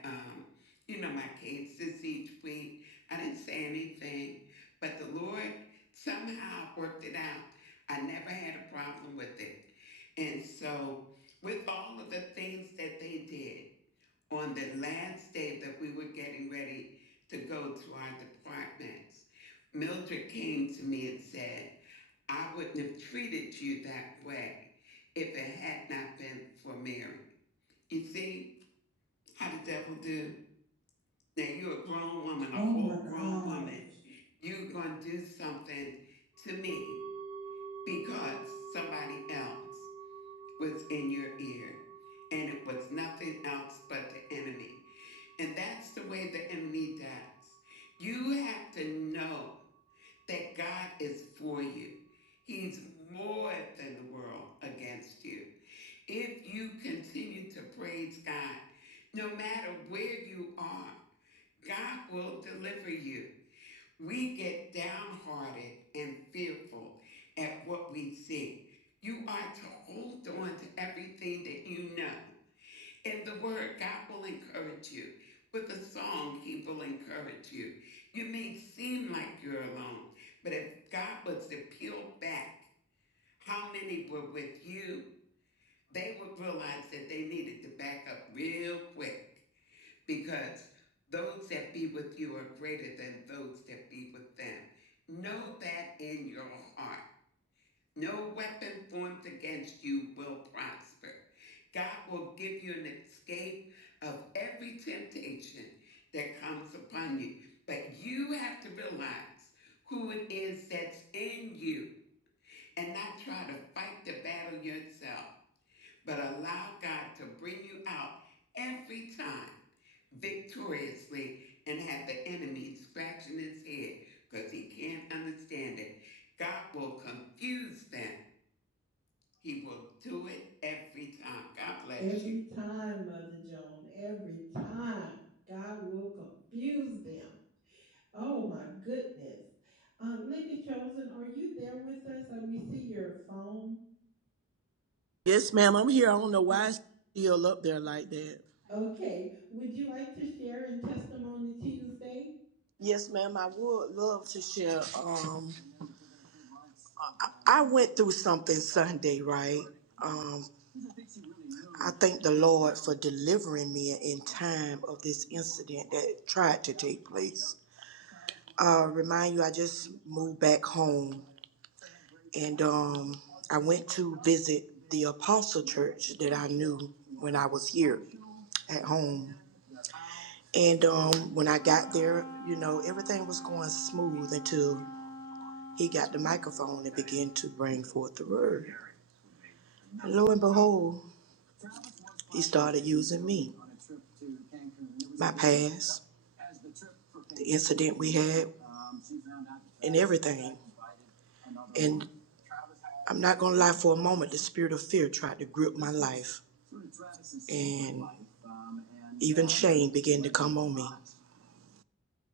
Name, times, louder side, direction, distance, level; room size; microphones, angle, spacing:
voice 1, 0.0-13.6 14.3-24.5 24.8-27.2 27.9-28.5 29.3-30.4 31.4-37.0 37.9-39.5 40.6-41.8 42.1-49.5 50.0-51.9 52.2-60.9 61.3-63.2 63.5-72.2 72.6-82.5 83.4-85.0 85.9-89.1 89.7-90.8 91.1-97.0 98.0-111.9 112.4-115.3 115.7-119.5 119.8-128.1 129.4-132.3, left 2 dB, 55° left, 2.6 m, -41 dB
voice 2, 32.5-33.7 132.0-135.1 135.5-137.3 137.7-137.8 138.1-139.4 140.0-143.8 146.5-146.6 148.7-152.2, right 2 dB, 40° right, 4.7 m, -38 dB
sound 1, 36.7-47.0 47.2-47.3, right 5 dB, 15° right, 3.1 m, -48 dB
voice 3, 145.3-146.8 147.2-148.4 152.8-155.9 156.3-159.7 160.0-160.5 160.7-171.2 171.8-172.0 172.3-174.6 174.9-179.3 179.7-185.0 185.3-185.5 185.8-188.9 189.4-189.5 189.9-191.0 191.6-196.0 196.4-200.9 201.4-202.1 202.5-206.4 206.7-211.0, right 7 dB, 80° right, 0.4 m, -30 dB
Wind instrument woodwind instrument, 181.5-187.6, left 1 dB, 15° left, 1.3 m, -44 dB
14.5 x 6.0 x 4.7 m
head